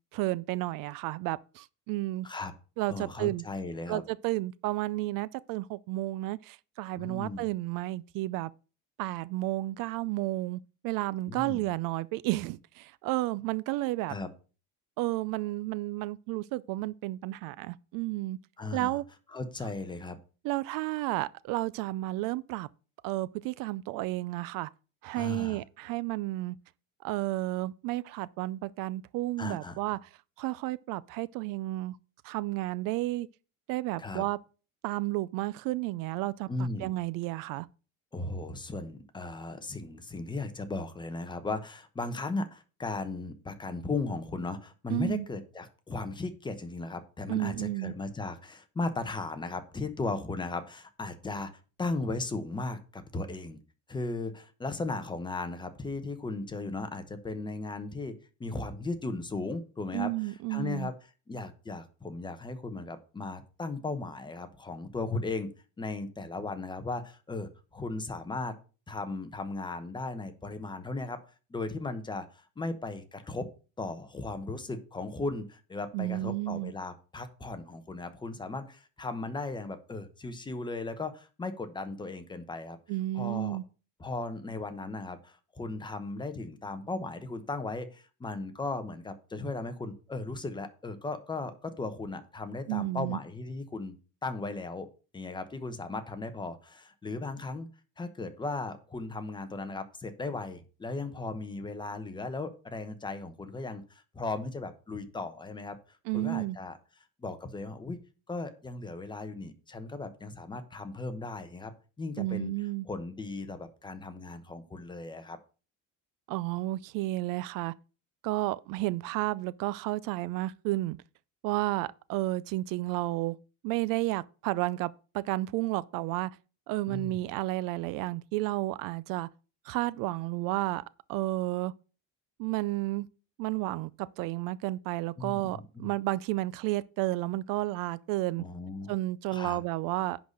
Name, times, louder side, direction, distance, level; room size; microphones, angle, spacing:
voice 1, 0.1-2.3 2.8-3.4 3.9-8.5 9.0-14.1 15.0-18.4 18.7-19.0 20.4-22.7 23.0-24.7 25.0-26.6 27.0-30.1 30.4-32.0 32.2-33.3 33.7-34.4 34.8-37.7 44.9-45.3 47.3-47.9 59.9-60.9 75.9-76.7 82.9-83.6 92.7-93.2 106.1-106.6 112.2-112.9 116.3-117.7 118.2-121.0 121.4-123.4 123.6-126.3 126.7-129.3 129.6-130.8 131.1-131.7 132.4-133.1 133.4-138.4 138.9-140.2, right 18 dB, 65° right, 0.5 m, -32 dB
voice 2, 2.9-4.0 7.0-7.5 11.3-11.7 14.1-14.3 18.6-19.0 19.3-20.2 25.1-25.6 29.4-30.0 34.0-34.2 36.5-37.0 38.1-51.5 51.8-53.6 53.9-58.1 58.4-60.9 61.3-65.5 65.8-68.5 68.9-71.2 71.5-73.5 73.8-82.8 83.1-83.6 84.0-94.0 94.2-94.9 95.1-97.7 98.0-105.8 106.1-106.8 107.2-108.0 108.3-111.7 112.0-112.5 112.9-115.4 126.9-127.2 135.2-135.9 138.4-138.9 139.3-139.6, left 3 dB, 15° left, 0.9 m, -36 dB
10.5 x 4.1 x 6.4 m
cardioid pair, 160°, 35 cm